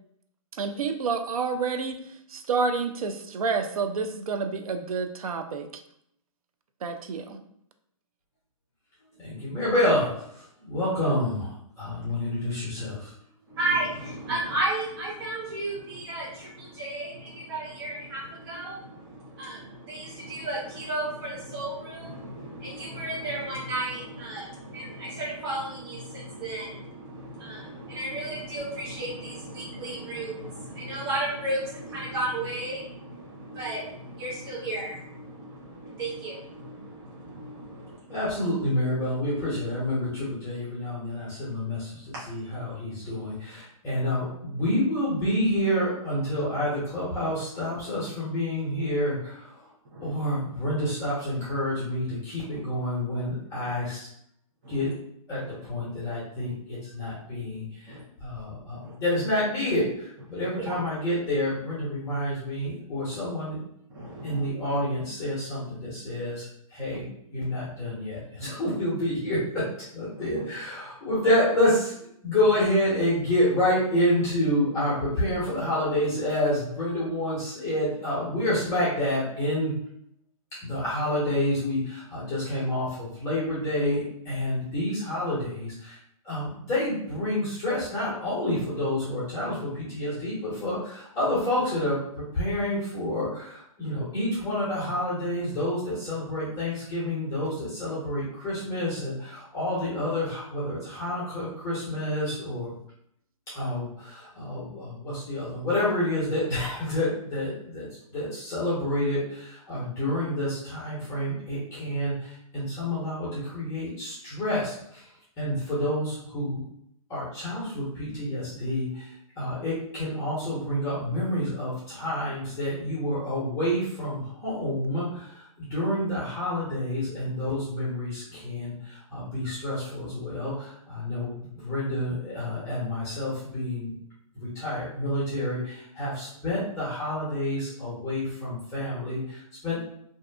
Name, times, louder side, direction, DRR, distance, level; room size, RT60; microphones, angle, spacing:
voice 1, 0.6-2.0 2.3-5.8 6.8-7.4, right 5 dB, 85° right, 7 dB, 0.4 m, -29 dB
voice 2, 9.2-11.5 11.8-13.1 38.1-49.6 50.0-54.1 54.7-54.9 55.3-56.5 56.8-63.6 64.2-66.5 66.7-69.6 69.9-79.7 80.6-86.0 86.2-102.7 103.5-115.0 115.4-116.6 117.1-134.0 134.3-139.8, left 1 dB, 15° left, -10 dB, 0.9 m, -28 dB
voice 3, 13.5-38.2 44.0-44.1 49.9-50.3 52.5-52.6 53.6-53.7 54.6-54.9 55.4-55.5 57.9-58.0 58.8-58.9 60.4-60.9 63.1-63.2 63.9-64.5 66.9-67.0 70.2-70.4, right 1 dB, 45° right, -6 dB, 0.8 m, -34 dB
2.6 x 2.4 x 2.3 m, 0.71 s
hypercardioid pair, 150°, 18 cm